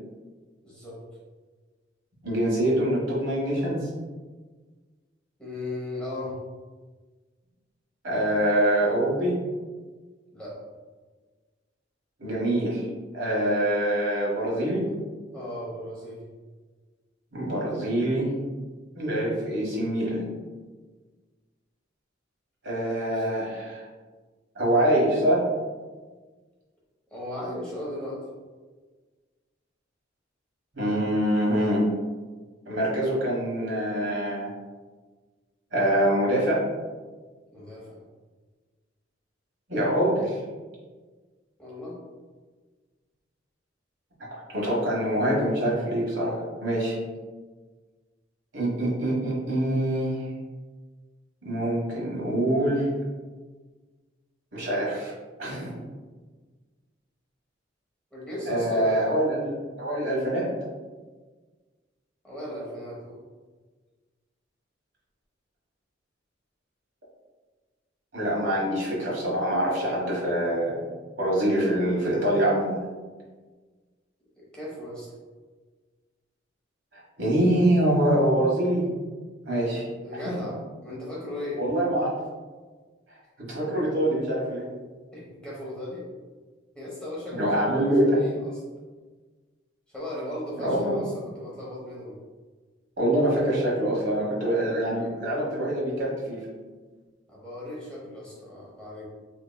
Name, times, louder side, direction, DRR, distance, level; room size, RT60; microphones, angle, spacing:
voice 1, 0.6-1.0 5.4-6.4 10.3-10.6 15.3-16.2 23.1-23.4 27.1-28.2 37.5-38.0 41.6-42.0 58.1-59.2 62.2-63.2 74.4-75.1 80.0-80.6 80.8-81.6 85.1-86.0 86.7-88.6 89.9-92.2 97.3-99.1, left 1 dB, 5° left, -6 dB, 0.8 m, -37 dB
voice 2, 2.2-3.9 8.0-9.4 12.2-12.9 13.1-14.9 17.3-18.3 18.9-20.2 22.6-23.8 24.5-25.4 30.7-31.8 32.7-34.5 35.7-36.6 39.7-40.4 44.3-46.9 48.5-50.3 51.4-52.9 54.5-55.1 55.4-55.7 58.5-59.4 59.8-60.5 68.1-70.8 71.2-72.8 77.2-78.8 79.4-79.9 81.6-82.1 83.4-84.7 87.3-88.2 90.6-91.0 93.0-96.4, right 1 dB, 75° right, -6 dB, 1.3 m, -25 dB
4.4 x 2.9 x 2.2 m, 1.4 s
head